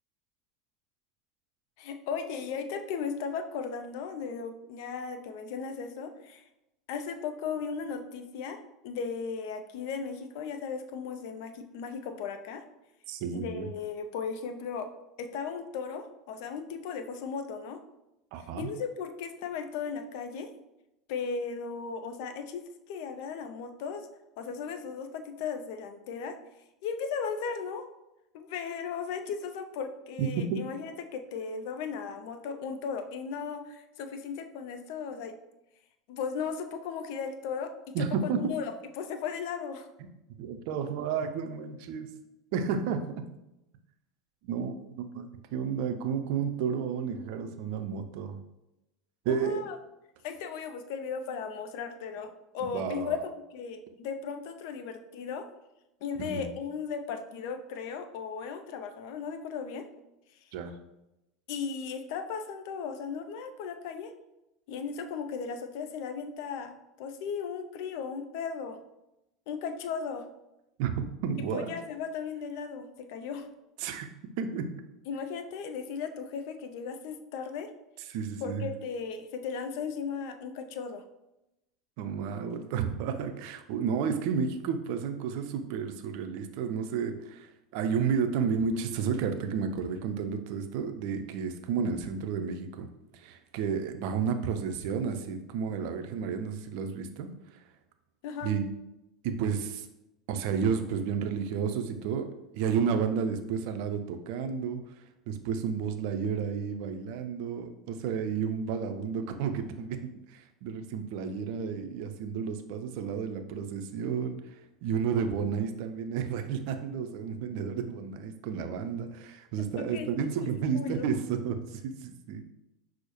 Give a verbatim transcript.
Oye, y ahorita que me estaba acordando de lo- ya que mencionas eso, hace poco vi una noticia de aquí de México, ya sabes cómo es de magi- mágico por acá, Sí, dime. de, por ejemplo, estaba un toro, o sea, un tipo dejó su moto, ¿no? Y no sé Ajá. por qué estaba el toro en la calle, pero, o sea, el chiste es que agarra las motos, o sea, sube sus dos patitas delanteras y empieza a avanzar, ¿no? Pero, o sea, es chistoso porque imagínate que te roben a la moto un toro y no suficiente con esto, o sea, pues no supo cómo girar el toro y chocó con un muro y pues se fue de lado. What the fuck, no manches. No, no, ¿qué onda? ¿Cómo, cómo un toro va a manejar, o sea, una moto? Eh, Ajá. Ahí te voy a buscar el video para mostrártelo. O igual va. como que de pronto otro divertido y de Ujú. un repartidor, creo, o era un trabajador, no recuerdo bien. Ya. Y está pasando, o sea, normal por la calle. Y en eso como que de la azotea se le avienta, pues sí, un crío, un perro, un cachorro. Y pues What? ya se va también de lado, se cayó. Imagínate decirle a tu jefe que llegaste tarde Sí, sí, sí. porque te, se te lanzó encima un cachorro. No ma, what the fuck. No, es que en México pasan cosas súper surrealistas, no sé. Hay un video también muy chistoso que ahorita que me acordé contando todo esto, de que es como en el centro de México, que va una procesión así como de la Virgen María, no sé si lo has visto. Ajá. Y, y pues, o sea, ellos pues bien religiosos y todo, y hay una banda después al lado tocando, después un Buzz Lightyear ahí bailando, o sea, y un vagabundo como que también de sin playera y haciendo los pasos al lado de la procesión, y uno de Bonais también ahí bailando, o sea, un vendedor de Bonais con la banda, o sea, está, Ok, está bien es muy surrealista loco. eso, sí, sí, sí.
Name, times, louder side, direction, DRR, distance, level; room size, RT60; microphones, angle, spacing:
voice 1, 1.8-6.5 6.9-12.6 13.3-14.9 15.2-17.8 18.4-20.5 21.1-24.1 24.4-26.3 26.8-27.8 28.3-35.3 36.1-37.7 38.2-39.9 49.3-49.8 50.2-55.5 56.0-59.9 61.5-64.1 64.7-68.8 69.5-70.2 71.5-73.5 75.1-77.7 78.4-81.0 98.2-98.5 119.8-121.0, left 6 dB, 55° left, 7 dB, 0.4 m, -36 dB
voice 2, 13.1-13.7 18.3-18.7 30.2-30.6 37.9-38.6 40.0-40.1 40.4-42.1 42.5-43.3 44.4-48.4 49.3-49.6 52.7-53.2 56.2-56.5 60.5-60.7 70.8-71.8 73.8-74.1 74.4-74.7 78.1-78.7 82.0-97.6 98.4-98.7 99.2-99.9 100.3-102.3 102.5-104.9 105.3-122.5, right 6 dB, 55° right, 7 dB, 0.4 m, -32 dB
6.0 x 2.0 x 2.9 m, 0.92 s
figure-of-eight pair, 75°, 2 cm